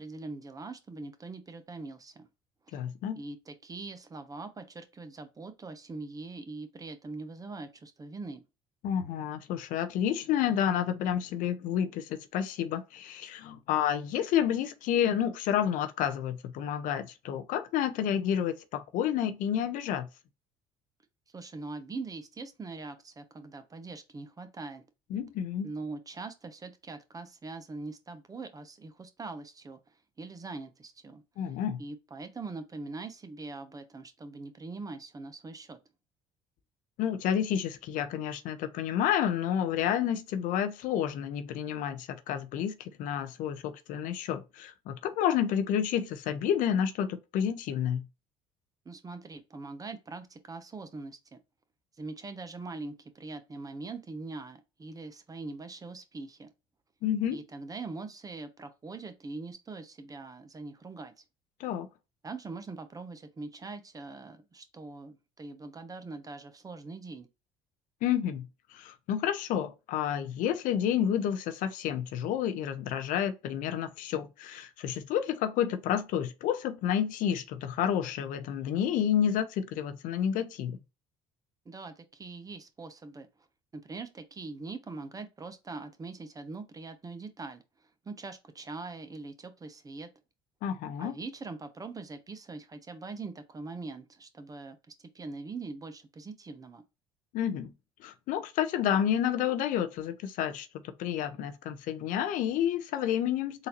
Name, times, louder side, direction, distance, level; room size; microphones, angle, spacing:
voice 1, 0.0-2.3 2.7-2.8 3.2-8.4 21.3-24.8 25.6-29.8 30.2-31.2 31.8-35.8 48.8-51.4 52.0-56.5 57.3-61.1 62.2-67.3 81.7-83.3 83.7-87.6 88.0-90.1 91.0-94.8 95.1-96.8, right 3 dB, 25° right, 0.8 m, -42 dB
voice 2, 2.7-3.2 8.8-20.1 25.1-25.7 31.4-31.8 37.0-48.0 57.0-57.4 61.6-61.9 68.0-80.8 90.6-91.1 97.3-97.7 98.0-100.7 101.0-103.7, left 9 dB, 65° left, 0.5 m, -30 dB
3.8 x 2.6 x 2.9 m
supercardioid pair, 75°, 15 cm